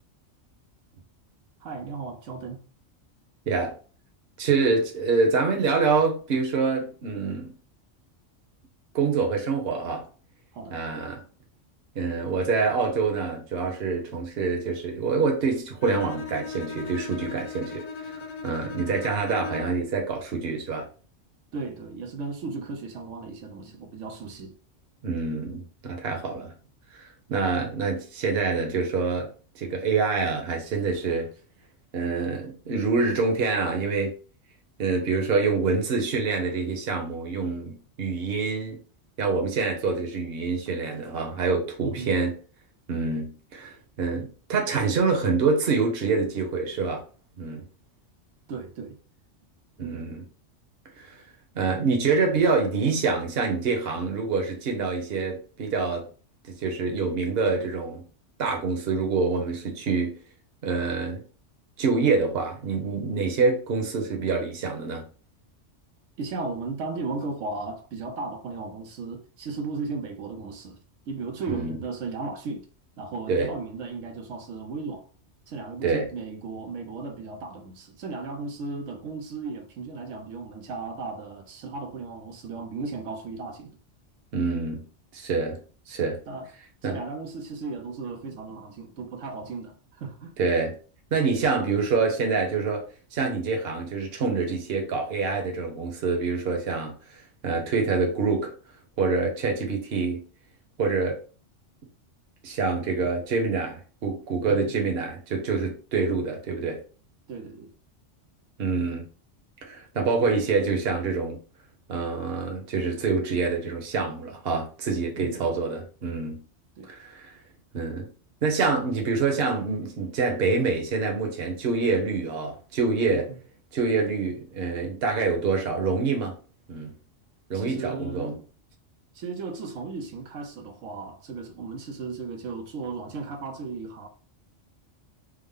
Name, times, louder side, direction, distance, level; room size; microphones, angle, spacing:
voice 1, 1.6-2.6 10.5-10.8 21.5-24.5 27.3-27.4 41.8-42.1 48.5-49.0 49.8-49.9 66.2-70.8 71.1-72.7 73.0-75.0 75.5-83.8 86.3-86.5 86.8-90.3 102.9-103.1 104.4-104.7 107.3-107.7 115.2-115.5 116.8-116.9 123.1-123.4 127.5-128.4 129.1-134.1, right 4 dB, 90° right, 1.0 m, -35 dB
voice 2, 4.4-7.5 8.9-10.1 10.7-11.2 11.9-20.9 25.0-26.5 26.9-29.3 29.5-31.3 31.9-34.1 34.8-38.8 39.2-42.3 42.9-47.0 47.4-47.7 49.8-50.2 51.0-51.2 51.5-56.1 56.5-58.0 58.4-60.1 60.6-61.2 61.8-65.1 71.5-71.8 73.3-73.5 75.8-76.1 84.3-84.8 85.1-85.6 85.9-86.2 86.8-87.0 90.4-90.7 91.1-92.8 93.1-98.5 99.0-100.2 100.8-101.2 102.4-106.8 108.6-109.0 109.6-111.4 111.9-116.4 116.8-117.4 117.7-118.1 118.4-123.3 123.7-126.4 126.7-126.9 127.5-128.3, right 4 dB, 55° right, 1.0 m, -26 dB
Bowed string instrument, 15.8-19.9, left 5 dB, 70° left, 0.4 m, -37 dB
3.5 x 2.0 x 3.5 m
omnidirectional pair, 1.3 m